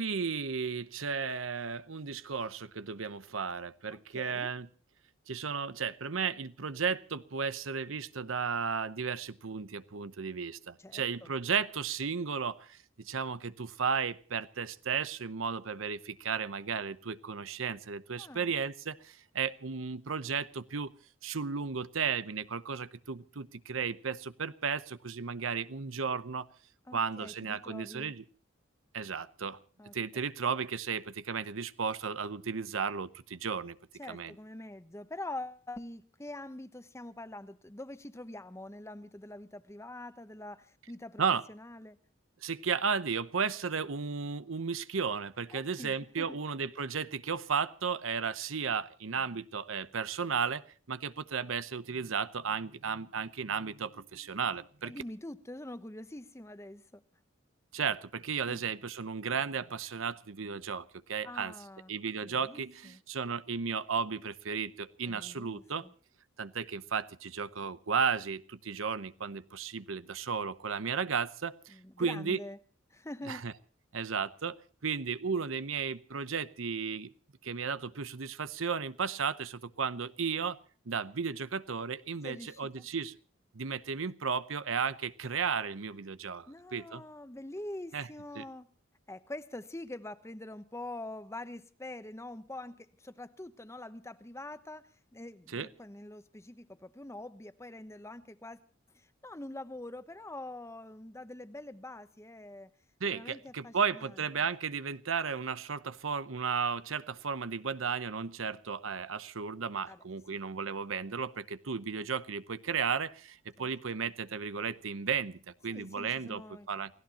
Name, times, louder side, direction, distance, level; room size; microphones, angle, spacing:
voice 1, 0.0-4.7 5.3-20.9 21.2-26.5 26.9-28.2 28.9-29.6 29.9-33.8 34.1-34.3 41.2-41.4 42.4-54.9 57.7-61.5 61.9-65.9 66.4-72.4 73.3-73.5 73.9-74.6 74.8-77.1 77.4-80.6 80.9-83.1 83.5-86.5 86.7-87.0 87.9-88.1 88.4-88.5 95.5-95.7 103.0-116.4 116.7-116.9, right 6 dB, 80° right, 0.9 m, -34 dB
voice 2, 4.1-4.5 10.8-11.3 18.2-18.5 26.9-28.1 29.8-30.3 34.0-41.2 41.5-42.0 45.5-46.4 54.8-57.0 58.5-58.6 61.2-61.9 62.2-63.0 65.1-65.9 71.7-72.6 72.9-73.5 82.2-82.9 86.5-88.7 89.1-98.6 98.9-102.7 103.1-104.1 109.9-110.0 113.6-113.7 115.7-116.7, left 1 dB, 15° left, 0.9 m, -45 dB
28.5 x 16.5 x 2.9 m
head